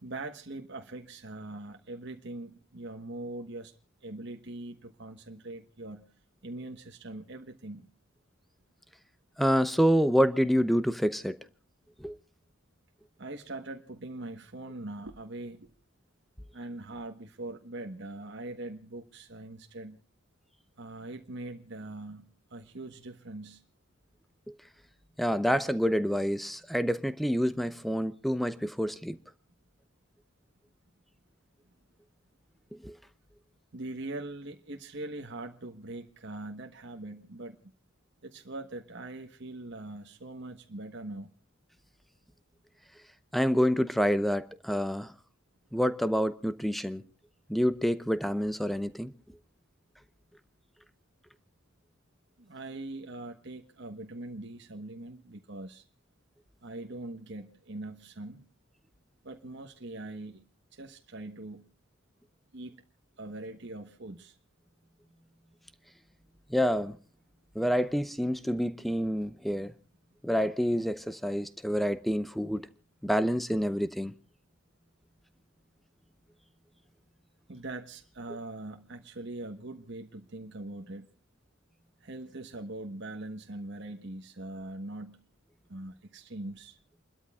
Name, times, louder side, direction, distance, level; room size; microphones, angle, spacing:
voice 1, 0.0-3.7 4.0-6.1 6.4-7.9 13.2-15.7 16.5-20.0 20.8-23.6 33.7-37.6 38.2-41.3 52.4-55.8 56.6-58.5 59.2-60.4 60.7-61.7 62.5-62.8 63.2-64.4 77.5-81.1 82.0-85.2 85.7-86.8, right 2 dB, 55° right, 1.2 m, -42 dB
voice 2, 9.4-11.4 12.0-12.2 25.2-29.2 32.8-32.9 43.3-45.1 45.7-47.0 47.5-49.1 66.5-67.0 67.5-69.7 70.2-72.7 73.0-74.1, equal, ahead, 0.7 m, -27 dB
30.0 x 13.0 x 2.4 m
head